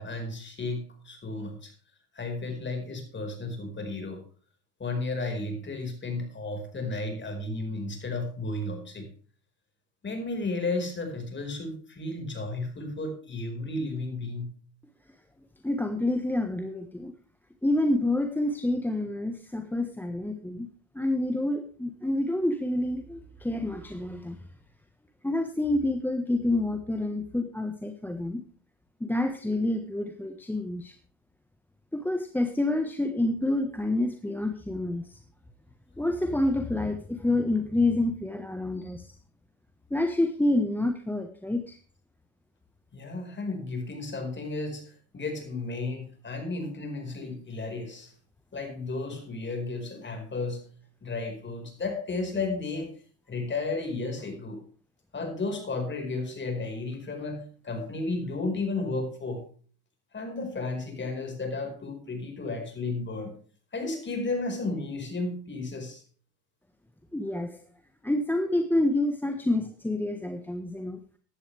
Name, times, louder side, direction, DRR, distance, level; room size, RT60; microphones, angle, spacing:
voice 1, 0.0-1.7 2.1-4.2 4.8-9.1 10.0-14.6 42.9-48.1 48.5-50.7 51.0-52.9 53.3-54.6 55.1-59.5 60.1-63.3 63.7-66.0, left 3 dB, 20° left, 5 dB, 4.8 m, -33 dB
voice 2, 15.6-17.1 17.6-20.7 20.9-24.4 25.2-28.4 29.0-30.9 31.9-35.2 36.0-39.1 39.9-41.8 67.1-67.6 68.0-71.0, left 1 dB, 5° left, 7 dB, 1.2 m, -28 dB
15.0 x 11.0 x 3.3 m, 0.42 s
supercardioid pair, 100°, 49 cm